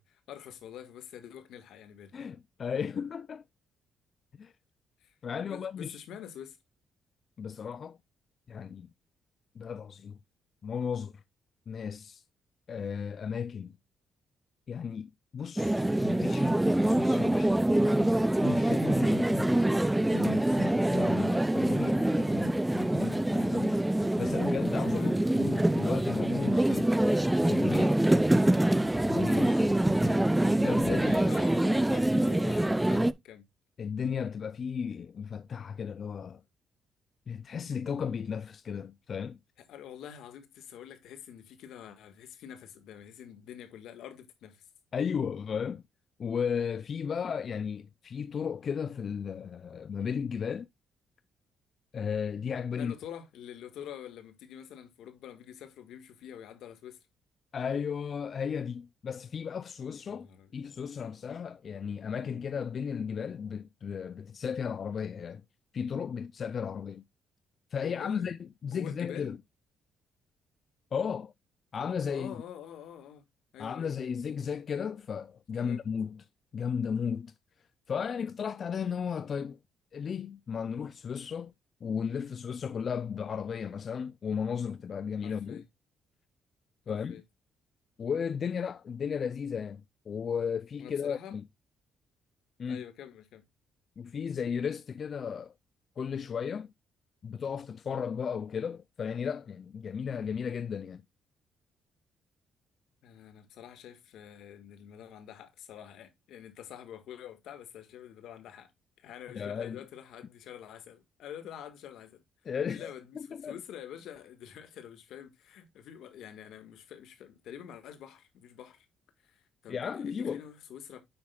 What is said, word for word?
ارخص والله، بس يا دوبك نلحق يعني بينا. ايوه. مع اني بس والله بس مش اشمعنى سويسرا؟ بصراحه يعني بلد عظيمه، مناظر، ناس، آه، اماكن. يعني بص، بس انا بجد عاوز اقول لك اقول لك على حاجه. Biggest Polish beach. كم؟ الدنيا بتبقى فيه مفتحه كده، اللي هو تحس ان الكوكب بيتنفس كده، فاهم؟ والله العظيم كنت لسه هقول لك، تحس ان في كده، تحس في نفس قدام، تحس ان الدنيا كلها الارض بتتنفس. ايوه فاهم. وفي بقى يعني في طرق كده في ال- ما بين الجبال، آه، دي لا عجباني. القطوره، اللي القطوره لما بتيجي مثلا في اوروبا، لما بيجي يسافروا بيمشوا فيها ويعدوا على سويسرا. ايوه هي دي. بس في بقى في يا سويسرا، نهار في ابيض. في سويسرا نفسها يعني اماكن كده بين الجبال بت بتتساق فيها العربيه يعني. في طرق بتتساق فيها العربيه، فهي عامله جوه زي جوه زيجزاج الجبال. كده. اه، عامله اه زي اه اه اه اه ايوه عامله ايوه. زي زيجزاج كده، فجامده فهمت. موت، جامده موت. فيعني اقترحت عليها ان هو طيب ليه ما نروح سويسرا ونلف سويسرا كلها بعربيه مثلا، ومناظر بتبقى جميله موت، حرفيا. فاهم؟ حرفيا. والدنيا، لا الدنيا لذيذه يعني، وفي انا كده. بصراحه. مم. ايوه كمل كمل. وفي زي ريست كده كل شويه، بتقف تتفرج بقى وكده، فيعني لا يعني جميله جميله جدا يعني. انا بصراحه شايف آه، ان المدام عندها حق الصراحه، يعني يعني انت صاحبي واخويا وبتاع، بس انا شايف ان المدام عندها حق. يعني انا مش انا يعني دلوقتي رايح اعدي شهر العسل، انا دلوقتي رايح اعدي شهر العسل. يعني لا ودي سو- سويسرا يا باشا دلوقتي انا مش فاهم. مفيش، يعني انا مش فاهم مش فاهم تقريبا ما لهاش بحر، مفيش بحر. يا طب عم ايه في اللي يخليني و... اروح سويسرا؟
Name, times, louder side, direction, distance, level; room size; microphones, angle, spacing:
voice 1, 0.0-2.1 5.0-5.1 5.4-6.6 25.0-25.2 30.0-30.3 31.0-33.4 39.6-44.6 52.8-57.0 60.0-60.6 67.8-68.3 68.7-69.3 72.1-73.2 73.5-74.2 75.5-75.8 85.2-85.7 86.9-87.2 90.8-91.3 92.7-93.4 103.0-108.7 109.0-118.9 119.2-121.0, left 9 dB, 80° left, 1.5 m, -47 dB
voice 2, 2.1-3.4 4.4-4.5 5.2-6.0 7.4-8.0 8.5-8.9 9.6-10.2 10.6-11.1 11.7-12.2 12.7-13.7 14.7-17.5 18.2-19.6 20.0-23.8 24.2-26.9 27.4-28.0 29.0-29.8 30.6-31.2 33.8-36.4 37.3-39.4 44.9-45.8 46.2-50.7 51.9-52.9 57.5-60.3 60.5-65.4 65.7-67.0 67.7-69.4 70.9-71.3 71.7-72.3 73.6-76.2 76.5-77.3 77.9-79.6 79.9-81.5 81.8-85.6 86.9-87.2 88.0-91.4 92.6-92.8 94.0-95.5 96.0-96.7 97.2-101.0 109.3-109.8 112.5-112.9 113.3-113.5 119.7-120.4, left 7 dB, 50° left, 0.3 m, -35 dB
sound 1, 15.6-33.1, right 1 dB, 10° right, 0.5 m, -25 dB
8.5 x 5.7 x 2.2 m
cardioid pair, 90°, 0 cm